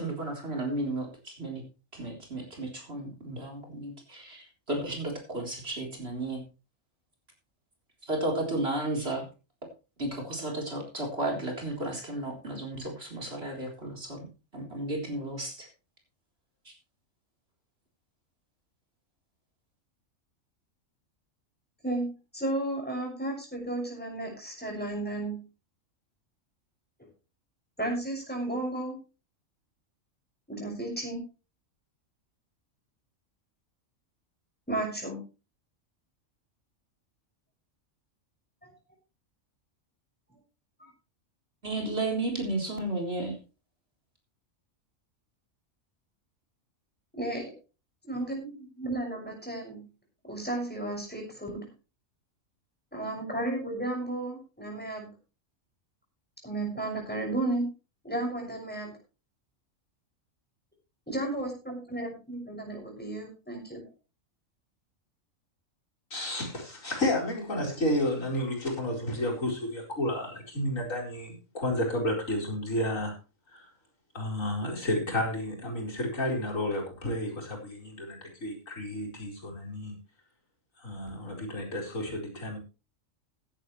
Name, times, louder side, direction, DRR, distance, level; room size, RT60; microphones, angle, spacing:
voice 1, 0.0-1.6 1.9-6.4 8.0-9.3 10.0-14.3 14.5-15.7 16.6-16.7 41.6-43.4, right 2 dB, 50° right, 1 dB, 4.2 m, -33 dB
voice 2, 21.8-25.4 27.8-29.0 30.5-31.2 34.7-35.2 38.6-38.7 40.8-40.9 47.2-47.4 48.0-49.8 50.3-51.7 52.9-55.1 56.4-57.7 58.0-58.9 61.1-63.8, right 2 dB, 5° left, 0 dB, 6.5 m, -33 dB
voice 3, 66.1-73.1 73.5-73.7 74.1-79.9 80.8-82.6, left 1 dB, 75° left, -2 dB, 5.0 m, -31 dB
16.5 x 10.5 x 3.2 m, 0.31 s
omnidirectional pair, 1.4 m